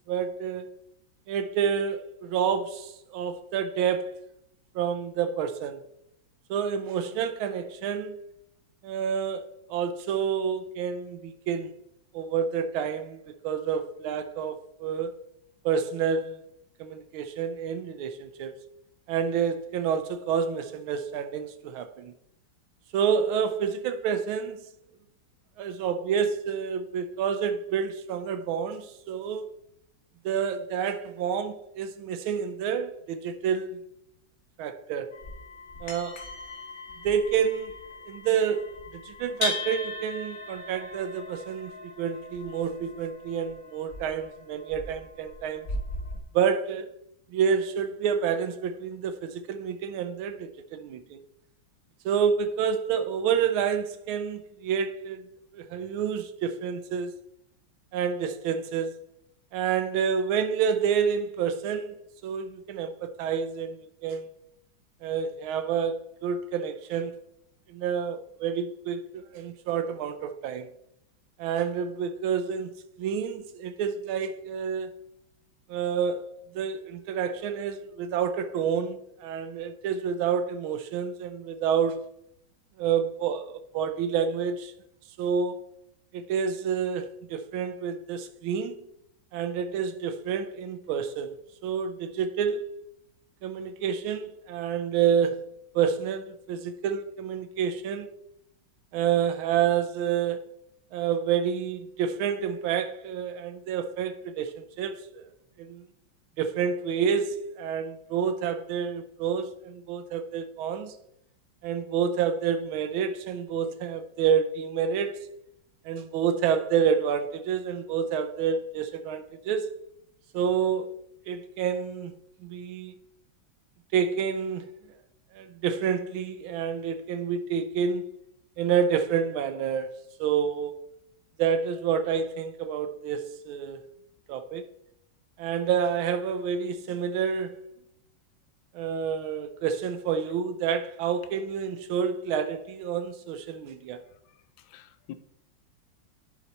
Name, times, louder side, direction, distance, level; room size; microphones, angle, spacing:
voice 1, 0.1-0.7 1.3-4.2 4.7-5.8 6.5-8.2 8.8-11.7 12.1-15.2 15.6-16.4 16.8-18.5 19.1-22.2 22.9-24.6 25.6-29.5 30.2-33.8 34.6-35.1 35.8-36.2 37.0-37.8 38.1-41.7 42.0-45.7 46.3-46.9 47.3-51.2 52.0-55.3 55.5-57.2 57.9-59.0 59.5-64.3 65.0-67.2 67.7-70.7 71.4-72.7 73.0-74.9 75.7-82.0 82.8-84.7 85.2-85.6 86.1-88.8 89.3-91.3 91.6-92.7 93.4-95.5 95.7-98.1 98.9-100.4 100.9-105.2 105.6-105.8 106.4-111.0 111.6-115.3 115.8-119.7 120.3-120.9 121.3-122.9 123.9-124.7 125.3-128.1 128.6-129.9 130.2-130.7 131.4-133.8 134.3-134.7 135.4-137.6 138.7-144.0, right 7 dB, 85° right, 1.4 m, -28 dB
sound 1, 35.1-46.2, left 2 dB, 50° left, 1.5 m, -38 dB
voice 2, 144.6-145.1, left 11 dB, 75° left, 1.3 m, -45 dB
10.5 x 4.0 x 4.2 m
omnidirectional pair, 2.2 m